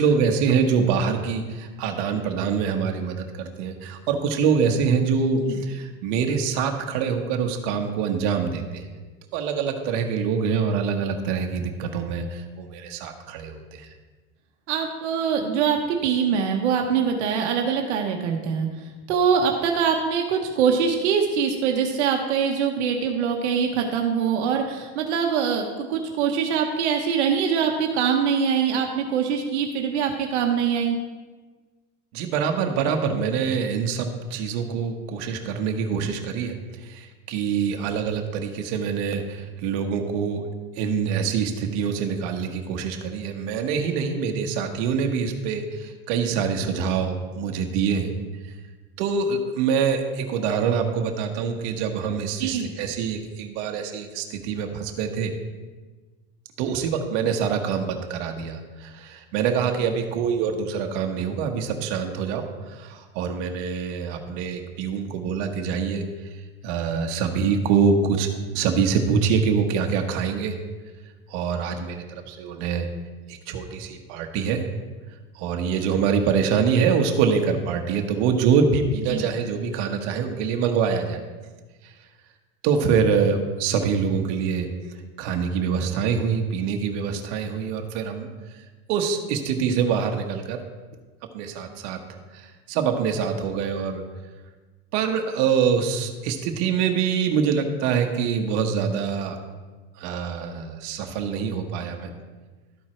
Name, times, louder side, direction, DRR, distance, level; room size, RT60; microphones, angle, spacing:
voice 1, 0.0-8.9 9.3-13.9 32.1-40.5 40.7-48.1 49.0-55.3 56.6-66.0 66.3-68.3 68.5-70.6 71.3-72.9 73.3-74.6 75.3-81.2 81.8-81.9 82.6-84.7 85.2-88.3 88.5-88.6 88.9-90.6 91.3-92.0 92.3-94.0 94.9-99.4 99.9-102.1, right 6 dB, 70° right, 4 dB, 1.2 m, -25 dB
voice 2, 14.7-18.7 19.1-31.0 52.4-52.7 79.1-79.2, right 7 dB, 85° right, 2 dB, 1.1 m, -23 dB
12.5 x 4.7 x 4.4 m, 1.3 s
supercardioid pair, 120°, 33 cm